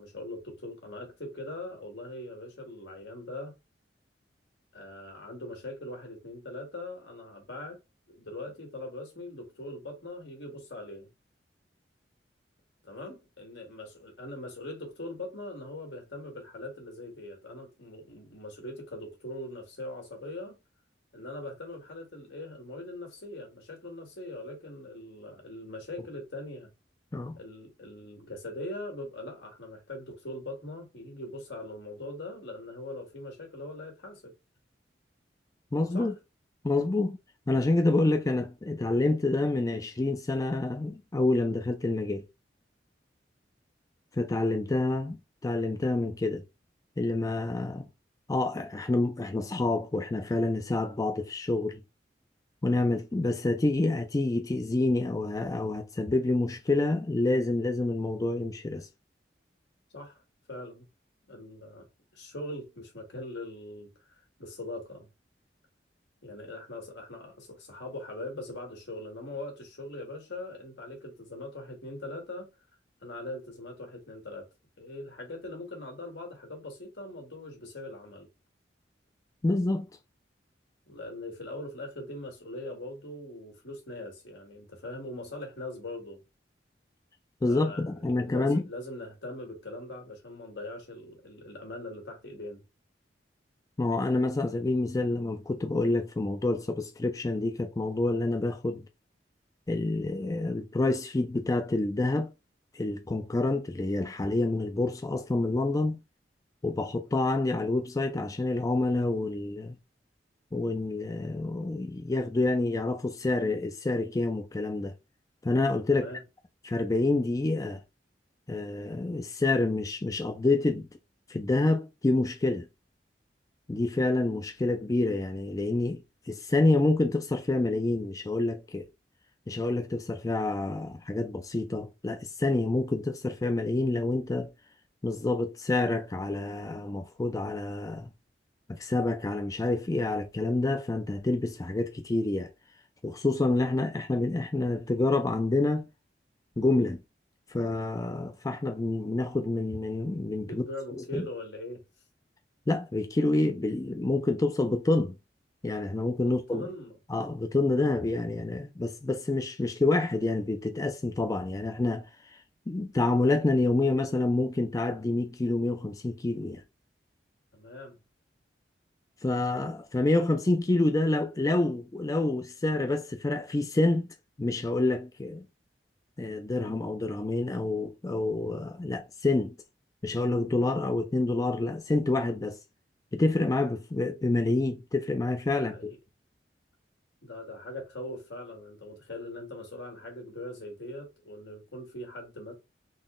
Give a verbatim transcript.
مش هقول للدكتور انا اكتب كده والله يا باشا العيان ده آه عنده مشاكل واحد اتنين تلاتة، انا هبعت دلوقتي طلب رسمي لدكتور الباطنة يجي يبص عليه. تمام، ان مسؤول انا مسؤوليه دكتور الباطنه ان هو بيهتم بالحالات اللي زي ديت. انا م- مسؤوليتي كدكتور نفسيه وعصبيه ان انا بهتم بحاله الايه المريض النفسيه، مشاكله النفسيه، ولكن ال- المشاكل التانية اه ال- الجسديه بيبقى لا، احنا محتاج دكتور الباطنه يجي يبص على الموضوع ده، لان هو لو في مشاكل هو اللي هيتحاسب. مظبوط. صح. مظبوط. انا عشان كده بقول لك انا اتعلمت ده من عشرين سنة اول لما دخلت المجال، فتعلمتها تعلمتها من كده. اللي ما اه احنا احنا اصحاب واحنا فعلا نساعد بعض في الشغل ونعمل، بس هتيجي هتيجي تأذيني او ه- او هتسبب لي مشكلة، لازم لازم الموضوع يمشي رسمي. صح فعلا. ال- الشغل مش مكان لل... للصداقه. يعني احنا احنا صحاب وحبايب بس بعد الشغل، انما وقت الشغل يا باشا انت عليك التزامات واحد اتنين تلاتة، انا عليا التزامات واحد اتنين تلاتة. ايه الحاجات اللي ممكن نعدها لبعض؟ حاجات بسيطة ما تضرش بسير العمل، بالظبط. لان في الاول وفي الاخر دي مسؤولية برضه وفلوس ناس، يعني انت فاهم، ومصالح ناس برضه. بالظبط. انا فلازم كمان لازم نهتم بالكلام ده علشان ما نضيعش ال- ال- الامانة اللي تحت ايدينا. ما هو انا مثلا على سبيل المثال لما كنت بقول لك في موضوع السبسكريبشن دي، كانت موضوع اللي انا باخد البرايس فيد بتاعت الذهب الكونكرنت اللي هي الحالية من البورصة أصلا من لندن، وبحطها عندي على الويب سايت عشان العملاء وال... وال... ياخدوا يعني يعرفوا السعر السعر كام والكلام ده. فأنا قلت لك تمام. في أربعين دقيقة آه، السعر مش مش أبديتد في الذهب، دي مشكلة. دي فعلا مشكلة كبيرة، يعني لأني الثانية ممكن تخسر فيها ملايين. مش هقول لك مش هقول لك تخسر فيها حاجات بسيطة، لا، الثانية ممكن تخسر فيها ملايين لو انت مش ظابط سعرك على مفروض على مكسبك على مش عارف ايه على الكلام ده، فانت هتلبس في حاجات كتير يعني. وخصوصا ان احنا احنا بن احنا التجارة عندنا جملة، ف... فاحنا بن- بناخد من من من بنوك بتبيع السويس. بالكيلو ولا ايه؟ لا، بالكيلو ايه، بال... ممكن توصل بالطن. يعني احنا ممكن نوصل بالطن. اه بطن دهب يعني يعني بس بس مش مش لواحد، يعني بتتقسم طبعا. يعني احنا تعاملاتنا اليومية مثلا ممكن تعدي مية كيلو مية وخمسين كيلو يعني. تمام. ف ف مية وخمسين كيلو ده لو لو لو السعر بس فرق فيه سنت، مش هقول لك آه، درهم او درهمين او او آه، لا سنت. مش هقول لك دولار او اتنين دولار، لا سنت واحد بس، بتفرق معايا بف- بملايين، بتفرق معايا ده فعلا. حقيقي. ده ده حاجة تخوف فعلا. انت متخيل ان انت مسؤول عن حاجة كبيرة زي ديت، وان يكون في حد مات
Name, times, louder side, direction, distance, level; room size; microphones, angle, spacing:
voice 1, 0.0-3.5 4.7-7.8 8.1-11.1 12.8-20.6 21.1-26.7 27.4-34.4 35.9-36.1 59.9-60.2 60.5-60.9 61.3-61.8 62.1-63.9 64.4-65.1 66.2-72.5 73.0-74.5 74.8-78.3 80.9-86.2 87.5-92.6 115.9-116.2 150.4-151.8 156.2-157.0 167.5-168.0 185.5-186.0 187.2-192.5, left 1 dB, 85° left, 1.7 m, -41 dB
voice 2, 35.7-36.1 36.6-37.2 37.5-42.2 44.2-45.2 45.4-46.4 47.0-47.9 48.3-51.8 52.6-58.9 79.4-79.9 87.4-88.6 93.8-98.8 99.7-102.3 102.7-106.0 106.6-109.8 110.5-114.9 115.4-116.1 116.6-117.8 118.5-120.9 121.3-122.7 123.7-128.9 129.5-134.5 135.0-138.1 138.7-142.5 143.0-145.9 146.6-147.0 147.5-150.6 151.1-151.3 152.7-155.2 155.6-156.7 157.1-162.4 162.7-166.6 169.2-174.1 174.4-175.5 176.2-179.5 180.0-182.6 183.1-185.7, left 2 dB, 20° left, 0.4 m, -28 dB
4.0 x 2.0 x 3.6 m
head